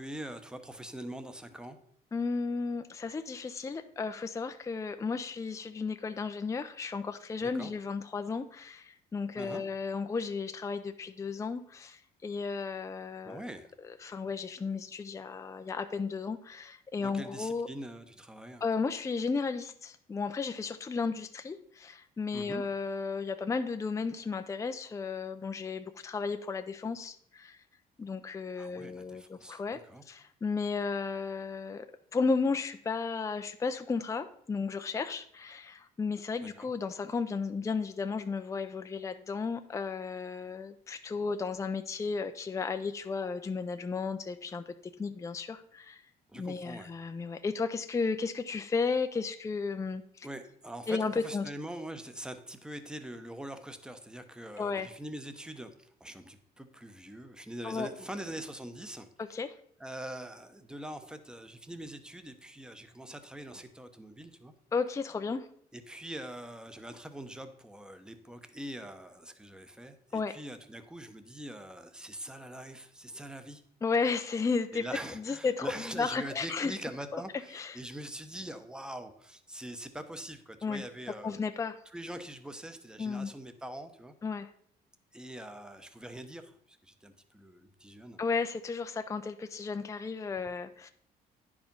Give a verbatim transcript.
Oui, heu, toi, professionnellement dans cinq ans? Mmh, c'est assez difficile. Heu, faut savoir que moi, je suis issue d'une école d'ingénieur. Je suis encore très jeune, D'accord. j'ai vingt-trois ans. Donc, Hein, hein. heu, en gros, j'ai je travaille depuis deux ans et Ah heu, ouais! enfin, ouais, j'ai fini mes études il y a il y a à peine deux ans et Dans en quelle gros, discipline, heu, du travail? heu, moi, je suis généraliste. Bon, après, j'ai fait surtout de l'industrie, Mmh mais mh. heu, il y a pas mal de domaines qui m'intéressent. Heu, bon, j'ai beaucoup travaillé pour la défense, donc Ah heu, ouais, la donc défense, ouais. d'accord. Mais heu, pour le moment, je suis pas je suis pas sous contrat, donc je recherche. Mais c'est vrai que du D'accord. coup, dans cinq ans, bien bien évidemment, je me vois évoluer là-dedans, heu, plutôt dans un métier, heu, qui va allier, tu vois, heu, du management et puis un peu de technique, bien sûr. Je Mais comprends, ouais. heu, mais ouais. Et toi, qu'est-ce que qu'est-ce que tu fais? Qu'est-ce que, mmh, Ouais, alors en quel est fait, un peu ton professionnellement, moi, j'étais ça a un petit peu été le le roller coaster. C'est-à-dire que, heu, quand j'ai ouais, fini mes études, alors je suis un petit peu plus vieux, je suis né dans les années ouais, fin des années soixante-dix. OK. Heu, de là, en fait, heu, j'ai fini mes études et puis, heu, j'ai commencé à travailler dans le secteur automobile, tu vois? OK, trop bien. Et puis, heu, j'avais un très bon job pour, heu, l'époque et heu, ce que j'avais fait et Ouais, puis, heu, tout d'un coup, je me dis, heu: «C'est ça la life, c'est ça la vie». ouais, c'est Et des là fois, tu te dis: «C'est là trop là, bizarre». j'ai eu un déclic un matin Ouais, et je me suis dit: «Waouh, c'est c'est pas possible, quoi». Tu vois? Il y ouais, avait, ça heu, convenait pas. tous les gens avec qui je bossais, c'était la Mmh. génération de mes parents, tu vois? Ouais. Et heu, je pouvais rien dire puisque j'étais un petit peu le le petit jeune. Ouais, c'est toujours ça quand tu es le petit jeune qui arrive, heu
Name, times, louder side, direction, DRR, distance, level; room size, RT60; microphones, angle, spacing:
voice 1, 0.0-1.8 7.4-7.7 9.4-9.6 13.2-13.7 14.6-14.7 17.0-18.6 22.3-22.6 28.5-30.0 36.4-36.7 46.3-46.9 50.2-59.1 59.8-64.5 65.7-73.6 74.7-81.4 81.9-84.1 85.1-88.2, right 1 dB, 5° right, 8 dB, 0.9 m, -43 dB
voice 2, 2.1-13.4 14.0-17.7 18.6-27.6 28.0-29.8 30.1-31.9 32.1-44.7 45.0-46.0 46.3-50.3 50.9-51.4 54.6-54.9 57.6-57.9 59.2-59.5 64.7-65.5 70.1-70.4 73.8-74.8 75.2-76.8 77.5-77.8 80.6-80.8 81.2-81.8 83.0-83.3 84.2-84.5 88.2-90.9, left 4 dB, 20° left, 8 dB, 0.5 m, -34 dB
10.0 x 5.0 x 5.4 m, 0.65 s
cardioid pair, 110°, 17 cm